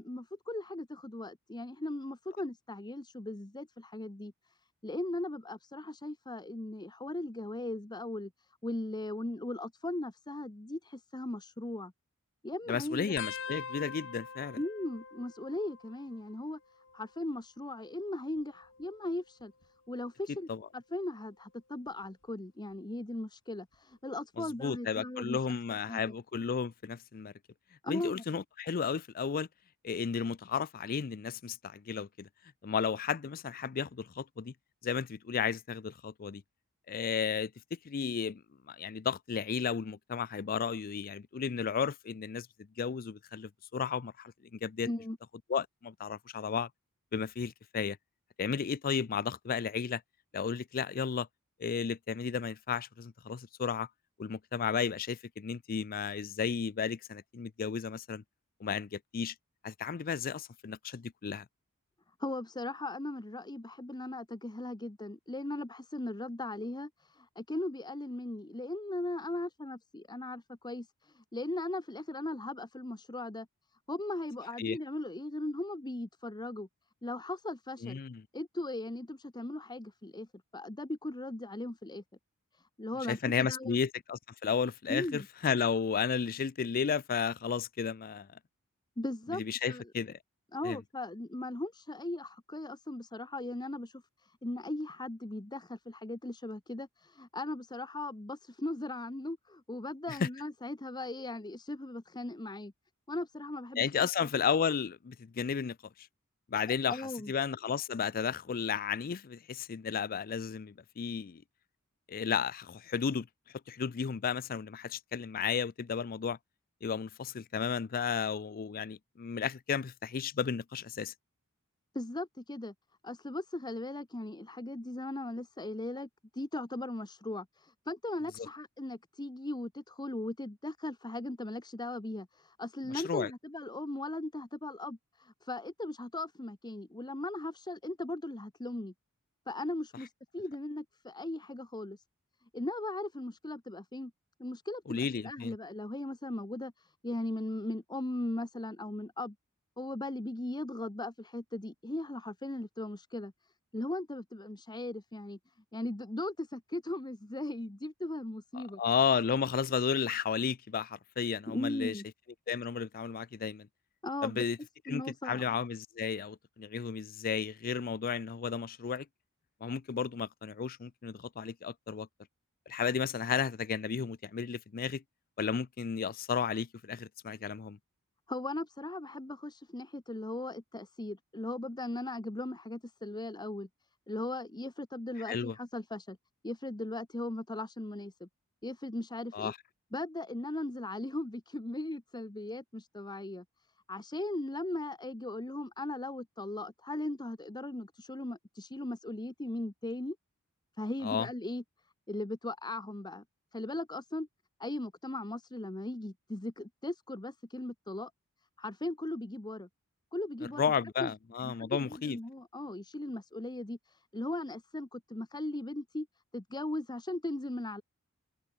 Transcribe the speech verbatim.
المفروض كل حاجة تاخد وقت، يعني إحنا المفروض ما نستعجلش وبالذات في الحاجات دي، لإن أنا بابقى بصراحة شايفة إن حوار الجواز بقى وال وال وال والأطفال نفسها دي تحسّها مشروع، يا ده إمّا مسؤولية، هينجح مسؤولية كبيرة جدًا فعلًا. إمم، مسؤولية كمان، يعني هو حرفيًا مشروع يا إمّا هينجح يا إمّا هيفشل، ولو أكيد فشل طبعًا. حرفيًا هت هتطبّق على الكل، يعني هي دي المشكلة، الأطفال بقى مضبوط، هيبقى هيطلعوا مش كلّهم أحسن حاجة. هيبقوا كلّهم في نفس المركب. طب أنتِ آه، قُلتِ نقطة حلوة أوي في الأول، آآ إن المُتعارف عليه إن الناس مستعجلة وكده. طب ما لو حد مثلًا حَب ياخد الخطوة دي، زي ما أنتِ بتقولي عايزة تاخدي الخطوة دي، آآ تفتكري م يعني ضغط العيلة والمجتمع هيبقى رأيه إيه؟ يعني بتقولي إن العُرف إن الناس بتتجوّز وبتخلّف بسرعة ومرحلة الإنجاب ديّة مش إمم. بتاخد وقت وما بيتعرّفوش على بعض بما فيه الكفاية. هتعملي إيه طيب مع ضغط بقى العيلة لو قالوا لِك لأ يالّا، آآ اللي بتعمليه ده ما ينفعش ولازم تخلّصي بسرعة؟ والمجتمع بقى يبقى شايفِك إن أنتِ ما إزاي بقى لِك سنتين متجوّزة مثلًا وما أنجبتيش، هتتعاملي بقى إزاي أصلًا في النقاشات دي كلّها؟ هو بصراحة أنا من رأيي باحب إن أنا أتجاهلها جدًا، لإن أنا باحس إن الرد عليها أكنه بيقلل منّي، لإن أنا أنا عارفة نفسي، أنا عارفة كويس، لإن أنا في الآخر أنا اللي هابقى في المشروع ده، هُم هيبقوا قاعدين صحيح. بيعملوا إيه غير إن هُم بيتفرّجوا، لو حصل فشل إمم. أنتم يعني أنتم مش هتعملوا حاجة في الآخر، فده بيكون ردي عليهم في الآخر، اللي هو ما شايفة إن لكمش هي دعوة مسؤوليتِك أصلًا في الأول وفي الآخر، إمم، فلو أنا اللي شِلت الليلة فخلاص كده ما بالضبط بتبقي ف شايفة كده يعني. آه، فهمتِك. فما لهمش أي أحَقيّة أصلًا بصراحة، يعني أنا باشوف إن أي حد بيتدخّل في الحاجات اللي شبه كده، أنا بصراحة باصرف نظر عنّه، وبابدأ إن أنا ساعتها بقى إيه، يعني شِبه باتخانق معاه، وأنا بصراحة ما يعني باحبش أنتِ أصلًا في الأول بتتجنبي النقاش، بعدين لو حسيتِ آه، بقى إن خلاص بقى تدخُّل عنيف بتحسي إن لأ بقى لازم يبقى في، آآ لأ ح حدود وبتحطّي حدود ليهم بقى مثلًا وإن ما حدش يتكلّم معايا وتبدأ بقى الموضوع يبقى منفصل تمامًا بقى و ويعني من الآخر كده ما تفتحيش باب النقاش أساسًا. بالضبط كده. أصل بُص خلّي بالك يعني الحاجات دي زي ما أنا لسه قايله لك دي تعتبر مشروع، فأنت ما لكش بالضبط. حق إنك تيجي وتدخل وتتدخّل في حاجة أنت ما لكش دعوة بيها، أصل لا أنت اللي مشروعِك. هتبقى الأم ولا أنت هتبقى الأب، فأنت مش هتقف في مكاني، ولمّا أنا هافشل أنت برضه اللي هتلومني، فأنا مش صح، عندِك مستفيدة حق. منك في أي حاجة خالص. إنما بقى عارف المشكلة بتبقى فين؟ المشكلة بتبقى قولي في لي فين؟ الأهل بقى، لو هي مثلًا موجودة يعني من من أم مثلًا أو من أب هو بقى اللي بييجي يضغط بقى في الحتّة دي، هي ح حرفيًا اللي بتبقى مشكلة، اللي هو أنت بتبقى مش عارف يعني يعني د دول تسكّتهم إزاي؟ دي بتبقى المصيبة. آه، اللي هم خلاص بقى دول اللي حواليكِ بقى حرفيًا، هم اللي إمم، شايفينِك دايمًا، هم اللي بيتعاملوا معاكِ دايمًا. آه، طب بتحس تفتكري إن هو ممكن تتعاملي صعب. معاهم إزاي أو تقنعيهم إزاي غير موضوع إن هو ده مشروعِك؟ ما هو ممكن برضه ما يقتنعوش وممكن يضغطوا عليكِ أكتر وأكتر. في الحالة دي مثلًا هل هتتجنبيهم وتعملي اللي في دماغِك والّا ممكن يأثّروا عليكِ وفي الآخر تسمعي كلامهم؟ هو أنا بصراحة باحب أخُش في ناحية اللي هو التأثير، اللي هو بابدأ إن أنا أجيب لهم الحاجات السلبية الأول، اللي هو يفرض طَب دلوقتي حلوة. حصل فشل، يفرض دلوقتي هو ما طلعش المناسب، يفرض مش عارف إيه، صح. بابدأ إن أنا أنزل عليهم بكمية سلبيات مش طبيعية، عشان لمّا آجي أقول لهم أنا لو اتطلّقت هل أنتم هتقدروا إنكم تشولوا م تشيلوا مسؤوليتي من تاني؟ فهي دي بقى آه. الإيه، اللي بتوقّعهم بقى. خلّي بالك أصلًا أي مجتمع مصري لمّا ييجي تذك تذكر بس كلمة طلاق، حرفيًا كُلّه بيجيب ورا، كُلّه بيجيب ورا، ما الرعب حدّش بقى، ما آه، موضوع حدّش بيقدر مخيف. إن هو آه، يشيل المسؤولية دي، اللي هو أنا أساسًا كنت مخلّي بنتي تتجوّز عشان تنزل من على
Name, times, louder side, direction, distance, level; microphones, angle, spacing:
voice 1, 0.0-4.3 4.8-8.3 8.6-11.9 12.4-13.1 14.5-16.6 16.9-19.5 19.9-20.5 20.7-25.6 25.9-26.1 27.8-28.2 44.9-45.2 62.2-73.5 73.9-76.7 77.0-78.0 78.3-80.3 80.5-82.0 82.5-83.8 84.9-85.3 89.0-89.4 89.7-89.9 90.5-102.7 103.1-104.3 106.9-107.3 121.9-122.7 123.0-138.9 139.5-142.0 142.5-144.1 144.4-149.3 149.8-153.3 153.7-155.4 155.7-158.8 161.5-162.0 164.0-164.4 164.9-165.4 178.3-183.7 184.1-186.2 186.4-188.3 188.6-189.5 189.9-193.4 193.9-200.2 200.8-201.6 202.1-203.2 203.5-204.3 204.6-208.1 208.6-209.7 210.1-210.7 211.0-211.1 211.4-216.1 216.3-217.8, left 2 dB, 20° left, 1.0 m, -38 dB
voice 2, 12.7-14.6 20.5-20.6 24.4-27.3 27.9-29.5 29.8-32.3 32.6-34.5 34.8-36.4 36.9-37.5 37.8-38.4 38.7-42.5 42.8-44.3 44.6-44.9 45.5-46.7 47.1-48.0 48.4-50.0 50.3-51.3 51.6-53.9 54.2-58.2 58.6-59.3 59.6-61.4 74.6-74.8 77.8-78.2 83.1-88.3 89.3-90.2 90.6-90.8 100.1-100.3 103.8-105.8 106.5-107.0 107.3-111.4 112.1-113.3 113.7-116.4 116.8-121.1 128.4-128.5 132.9-133.3 144.9-145.6 158.8-162.0 162.5-163.7 164.2-164.6 164.9-169.1 169.6-172.1 172.7-175.0 175.4-177.8 185.3-185.5 189.3-189.6 201.0-201.3 210.6-212.2, left 6 dB, 40° left, 0.4 m, -33 dB
sound 1, 13.2-16.3 16.6-17.2 18.2-19.7 20.3-20.7 21.9-22.2 23.7-23.8, left 6 dB, 65° left, 7.0 m, -45 dB
head